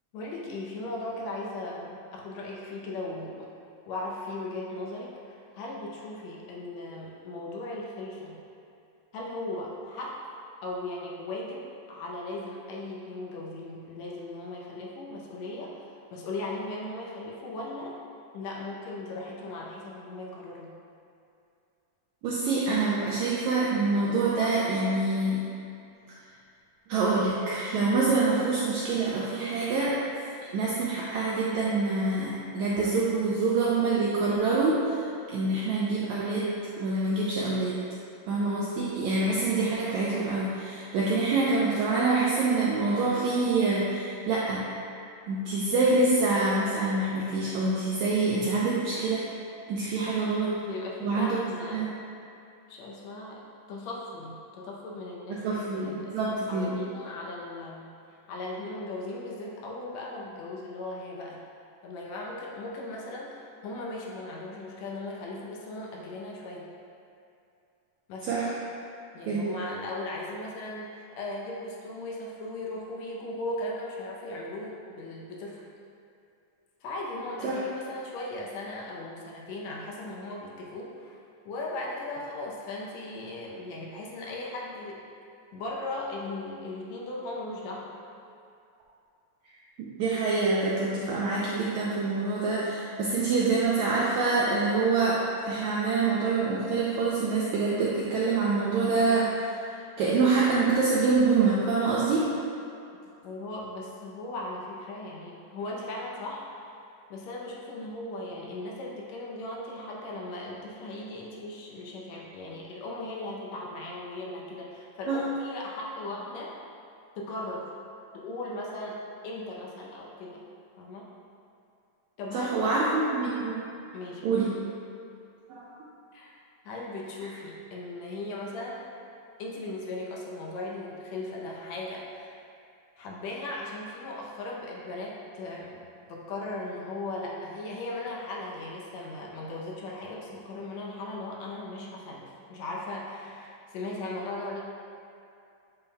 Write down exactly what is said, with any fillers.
بقولك ايه، في موضوع كده عايزة اخد رأيك فيه كده و... واعرف فيه وجهة نظرك. هل بتشوفي ان موضوع الخلفة، هل هو حق او يعني واجب على لازم اي اتنين متجوزين لازم ان هم يخلفوا مسؤولية مسؤولية عليهم بقى ان هم يخلفوا، ولا لا ممكن براحتهم على حسب ما هم يقرروا؟ بصي، انا ببقى شايفه ان الموضوع ده يعني هقولك لو مثلا ما فيهوش مشكله او في حاجه، ناس من حقها جدا آه، بجد الزوج والزوجه هما اللي يقرروا ان احنا نجيب اولاد ولا ما نجيبش اولاد. فاهمه قصدي؟ يعني بس إن دي حاجه بتاعتهم قوي. لكن احنا كمجتمعنا بحس ان الموضوع فيه آه، لا، انت ازاي لسه مثلا ما حملتيش، او انت ازاي انت عندك مشكله، انت في حاجه غلط بيبقى في وعنده فعلا مشكله. مش اسمها تطفل تطفل من الناس ال- طفل اللي بالظبط كده. متعودين على ال على الاتنين متجوزين، بالذات اول بقى ما بيتجوزوا اللي هو هي بقى. طب ما يا جماعه، ممكن ممكن مثلا هم ماشي، هم ما عندهمش مشكله ان هم يخلفوا، بس هم مأجلينها شويه مثلا. صح يعني كده. هم الاول عايزين مثلا آه، ينبسطوا ويسافروا ويروحوا ويجوا، وهو الكلام ده مش هيعرفوا يعملوه بال- بطفل. فعادي هم مأجلين صح مثلا شويه، سنه او سنتين على حسب ما هم بيتفقوا، وبعد كده خلاص. فانتي يعني بحس ان اي حد بره ال... الاتنين دول هو ملوش دعوه. دي حقيقة، بجد متفقة معاكي جدا في الموضوع ده. بس انتي زي ما انتي عارفة اللي هو احنا عندنا الموضوع بيبقى مختلف خالص. الناس بجد بتتكلم عن الموضوع ده كأنه حق مكتسب ليهم هما. فاهمة قصدي؟ هو بس هو على فكره، يعني هو انت فعلا صح، بس انا بشوف ان هو يعني الناس اللي بتتكلم دي، انت الحاجه لما الطفل هيجي انت مش مش هتعمل، يعني الام هي اللي هتتعب معاه وهي اللي كده. فالام صح هي احق واحده تقرر، تقول مثلا امتى مثلا او كده. فاهمه؟ طب هل صح وعارفة ماشي قولي. قولي. هل بتشوفي ان هي مثلا، انت بالنسبه لك اصلا موضوع الخلفه ده حاجه حباها؟ عشان في مؤخرا بقت بنات آم، بتقرر ان هو لا، هي هي منها لحالها، هي لسه ما ما اتجوزتش ولا حاجه، بس بتقرر منها لحالها اللي هو انا مش هخلف. مش عارفه سمعتي عن الموضوع ده ولا لا؟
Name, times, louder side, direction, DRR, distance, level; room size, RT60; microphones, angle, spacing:
voice 1, 0.1-3.5 3.9-8.4 9.1-10.3 10.6-18.0 18.3-20.7 50.2-51.9 52.7-53.4 53.7-61.4 61.8-66.7 68.1-68.4 69.1-75.7 76.8-81.2 81.4-85.0 85.5-87.9 103.2-106.5 107.1-116.5 117.2-117.6 118.1-120.4 120.8-121.1 122.2-122.9 123.9-124.5 126.1-126.4 126.6-128.8 129.4-132.4 133.0-135.8 136.1-144.6, left 2 dB, 80° left, -3 dB, 1.5 m, -38 dB
voice 2, 22.2-25.4 26.9-29.9 30.5-37.8 38.3-44.6 45.3-49.3 49.7-50.6 51.0-51.4 51.7-51.9 55.4-56.7 68.2-68.5 69.3-69.5 77.4-77.6 90.0-95.2 95.4-99.6 100.0-102.3 115.1-115.2 122.3-123.7 124.2-124.5 125.5-125.6, right 3 dB, 85° right, -6 dB, 1.6 m, -26 dB
8.4 x 5.4 x 2.2 m, 2.5 s
omnidirectional pair, 3.9 m